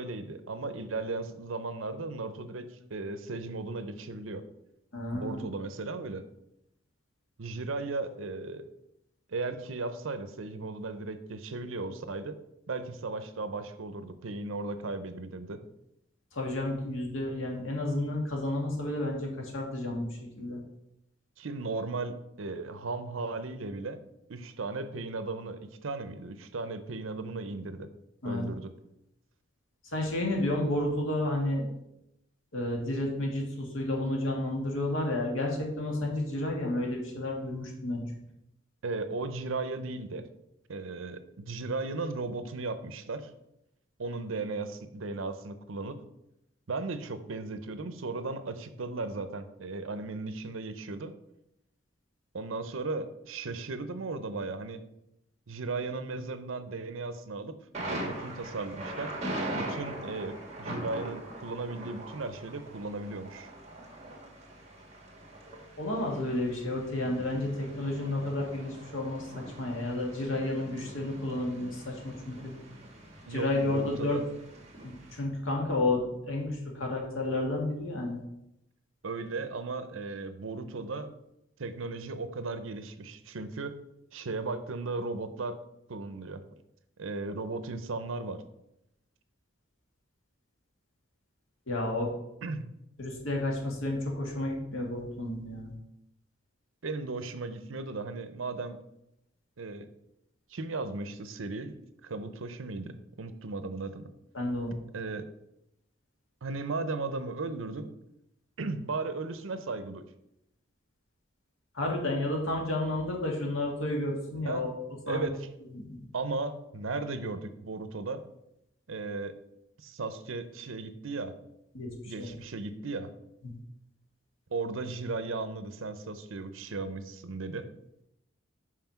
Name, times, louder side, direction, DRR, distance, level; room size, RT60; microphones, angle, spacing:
voice 1, 0.0-4.4 5.1-6.2 7.4-8.7 9.3-12.4 12.7-15.6 21.4-24.0 24.3-27.9 28.2-28.7 38.8-40.2 40.7-43.3 44.0-46.0 46.7-51.1 52.3-54.8 55.5-57.6 57.8-59.1 59.5-63.5 73.3-74.2 79.0-81.1 81.6-83.8 84.1-85.6 85.9-86.4 87.0-88.4 92.4-92.7 96.8-98.8 99.6-99.9 100.5-101.8 102.0-104.1 104.9-105.3 106.4-107.9 108.6-110.0 114.4-114.6 115.1-115.5 116.1-118.2 118.9-119.4 119.8-121.3 122.1-123.1 124.5-127.7, right 3 dB, 80° right, 11 dB, 0.7 m, -36 dB
voice 2, 4.9-5.4 16.3-20.6 28.2-28.4 29.8-31.7 32.5-38.1 65.8-72.5 73.3-74.2 74.8-78.2 91.7-92.1 93.0-95.7 104.3-104.7 111.7-114.7 115.1-115.3 115.7-116.0 121.7-122.3 123.4-123.6, left 1 dB, 75° left, 0 dB, 1.7 m, -31 dB
Thunder, 57.7-75.2, right 1 dB, 35° right, 1.5 m, -42 dB
5.8 x 4.8 x 5.8 m, 0.84 s
head